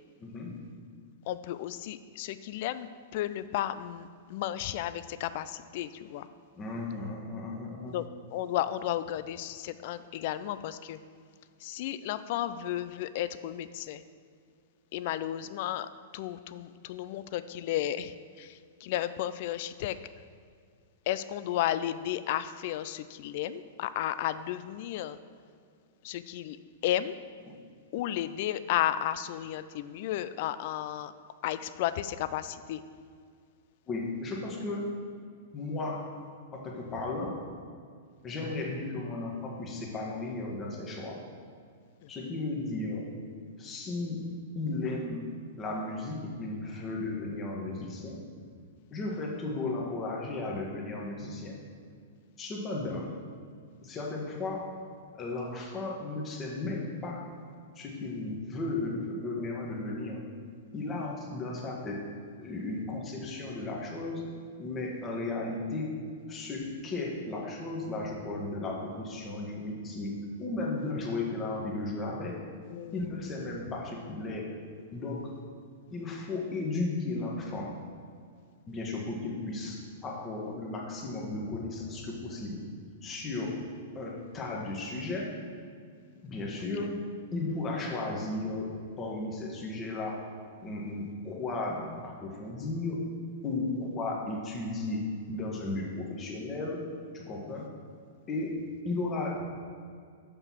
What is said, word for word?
Mm-hmm. On peut aussi, ce qu'il aime peut ne pas marcher avec ses capacités, tu vois. Mm-hmm. Donc, on doit, on doit regarder cet angle également parce que si l'enfant veut, veut être médecin et malheureusement, tout, tout, tout nous montre qu'il est, qu'il est un parfait architecte, est-ce qu'on doit l'aider à faire ce qu'il aime, à, à, à devenir ce qu'il aime, ou l'aider à, à s'orienter mieux, à, à, à exploiter ses capacités? Oui, je pense que moi, en tant que parent, j'aimerais bien que mon enfant puisse s'épanouir dans ses choix. Ce qui veut dire, s'il aime la musique et qu'il veut devenir musicien, je vais toujours l'encourager à devenir musicien. Cependant, certaines fois, l'enfant ne sait même pas ce qu'il veut, veut vraiment devenir. Il a dans sa tête une conception de la chose, mais en réalité, ce qu'est la chose, là je parle de la profession, du métier, ou même d'un jouet qu'il a envie de jouer avec, il ne sait même pas ce qu'il est. Donc, il faut éduquer l'enfant, bien sûr pour qu'il puisse avoir le maximum de connaissances que possible sur un tas de sujets. Bien sûr, il pourra choisir parmi ces sujets-là quoi approfondir ou quoi étudier dans un milieu professionnel, tu comprends? Et il aura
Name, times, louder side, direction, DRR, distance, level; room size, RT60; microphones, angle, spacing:
voice 1, 0.2-0.5 6.6-7.9 33.9-34.8 35.5-36.1 36.5-37.4 38.2-41.2 42.1-43.0 43.6-44.2 44.5-45.3 45.6-48.2 48.9-51.6 52.4-53.1 53.8-54.8 55.1-57.2 57.7-60.2 60.7-62.0 62.3-64.2 64.6-65.9 66.3-70.1 70.4-72.4 72.9-74.5 74.9-75.3 75.9-77.8 78.7-82.6 83.0-83.6 83.9-85.3 86.2-87.0 87.3-90.2 90.6-93.1 93.4-95.0 95.3-96.8 97.1-97.7 98.3-99.4, left 2 dB, 25° left, -2 dB, 1.6 m, -35 dB
voice 2, 1.3-6.3 7.9-11.0 11.6-14.0 14.9-20.0 21.1-25.2 26.0-26.6 26.8-27.1 27.9-31.1 31.4-32.8 42.0-42.1 72.6-73.0 97.6-97.7, left 12 dB, 50° left, 13 dB, 0.4 m, -33 dB
6.7 x 5.4 x 6.1 m, 2.2 s
hypercardioid pair, 105°, 0 cm